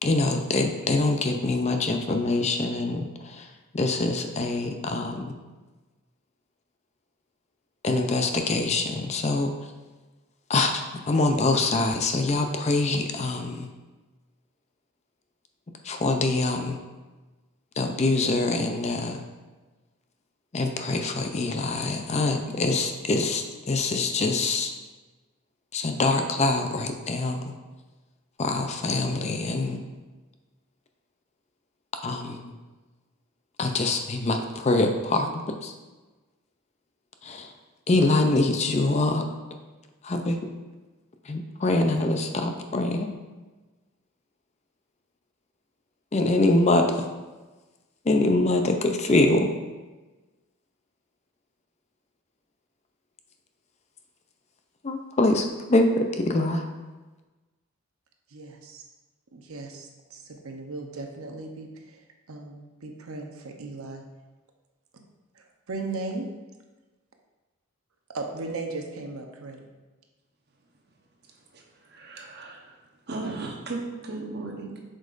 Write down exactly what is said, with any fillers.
you know, they, they don't give me much information, and this is a um, an investigation. So uh, I'm on both sides. So y'all pray um, for the um, the abuser, and uh, and pray for Eli. Uh, it's it's this is just it's a dark cloud right now for our family, and um, I just need my prayer partners. Eli needs you all. I've been, been praying. I haven't stopped praying. And any mother, any mother could feel. Please pray for Eli. Yes, yes, Sabrina, we'll definitely be um, be praying for Eli. Renee, oh, Renee just came up, correct? Uh, good, good morning.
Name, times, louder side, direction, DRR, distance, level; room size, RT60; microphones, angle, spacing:
voice 1, 0.0-3.5 3.7-5.3 7.8-9.5 10.5-13.7 15.8-16.8 17.8-19.2 20.5-24.7 25.7-27.5 28.4-29.8 32.0-32.5 33.6-35.7 37.2-37.5 37.9-39.3 40.0-40.4 41.3-43.1 46.1-47.1 48.1-49.5 54.8-56.7, left 2 dB, 30° left, 5 dB, 0.5 m, -24 dB
voice 2, 58.3-58.8 59.3-62.0 62.3-64.0 65.4-66.3 68.1-69.7, right 3 dB, 80° right, 3 dB, 0.8 m, -37 dB
voice 3, 71.3-72.8 73.1-74.8, right 3 dB, 50° right, 1 dB, 1.0 m, -36 dB
7.5 x 5.2 x 2.5 m, 1.2 s
head